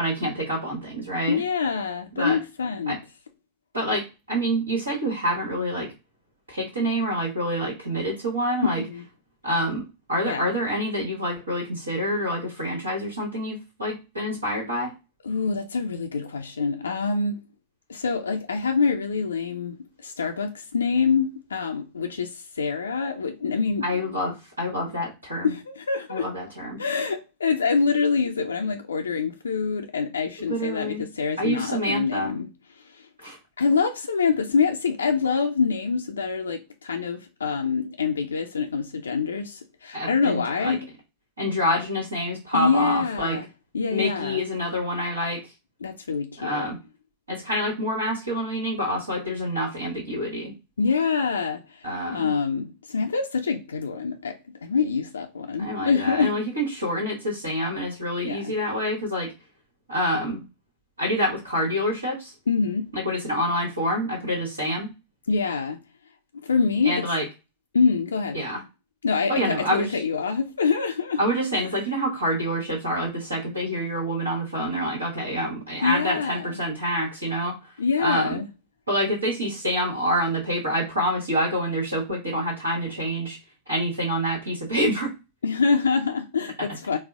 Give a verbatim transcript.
I can't pick up on things, right? Yeah, that but makes sense. I, but, like, I mean, you said you haven't really, like, picked a name or, like, really, like, committed to one. Like, mm-hmm. um, are there yeah. are there any that you've, like, really considered or, like, a franchise or something you've, like, been inspired by? Ooh, that's a really good question. Um, so, like, I have my really lame Starbucks name, um, which is Sarah. I mean... I love, I love that term. I love that term. It's, I literally use it when I'm, like, ordering food, and I shouldn't literally. say that because Sarah's I not use Samantha. I love Samantha. Samantha. See, I love names that are, like, kind of um, ambiguous when it comes to genders. I don't know and, why. Like, androgynous names pop yeah. off. Like, yeah, Mickey yeah. is another one I like. That's really cute. Um, it's kind of, like, more masculine leaning, but also, like, there's enough ambiguity. Yeah. Um, um, Samantha is such a good one. I, I might use that one. I like that. And, like, you can shorten it to Sam, and it's really yeah. easy that way, because, like, um... I do that with car dealerships. Mm-hmm. Like, when it's an online form, I put it as Sam. Yeah. For me, And, it's... like... Mm, go ahead. Yeah. No, I, oh, yeah, I, no, I, I would cut you off. I was just saying, it's like, you know how car dealerships are? Like, the second they hear you're a woman on the phone, they're like, okay, um, add yeah. that ten percent tax, you know? Yeah. Um, but, like, if they see Sam R on the paper, I promise you, I go in there so quick, they don't have time to change anything on that piece of paper. That's fun.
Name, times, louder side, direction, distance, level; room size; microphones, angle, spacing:
voice 1, 0.0-1.4 2.1-2.4 2.9-3.0 3.7-5.9 6.5-8.8 9.4-14.9 23.8-25.5 26.1-26.8 30.5-31.1 31.4-32.3 33.2-33.4 39.9-40.8 41.4-43.4 43.9-45.4 46.4-46.8 47.3-50.5 51.8-52.3 55.6-59.3 59.9-60.4 61.0-62.3 62.9-64.9 66.8-67.3 68.3-68.6 69.3-70.0 71.2-77.6 78.0-78.4 78.9-83.4 83.7-85.1, equal, 75° right, 1.3 m, -27 dB
voice 2, 1.3-3.0 8.7-9.0 10.2-10.4 15.2-17.4 17.9-24.2 25.4-26.3 26.8-32.5 32.8-33.1 33.6-40.9 42.5-43.5 43.7-44.4 45.8-46.7 50.8-56.4 58.2-58.5 62.5-62.9 65.3-65.8 66.4-67.1 67.7-68.4 69.0-71.2 75.8-76.6 77.8-78.5 85.4-87.0, left 5 dB, 70° left, 0.4 m, -25 dB
4.1 x 2.1 x 3.5 m
figure-of-eight pair, 90°, 0 cm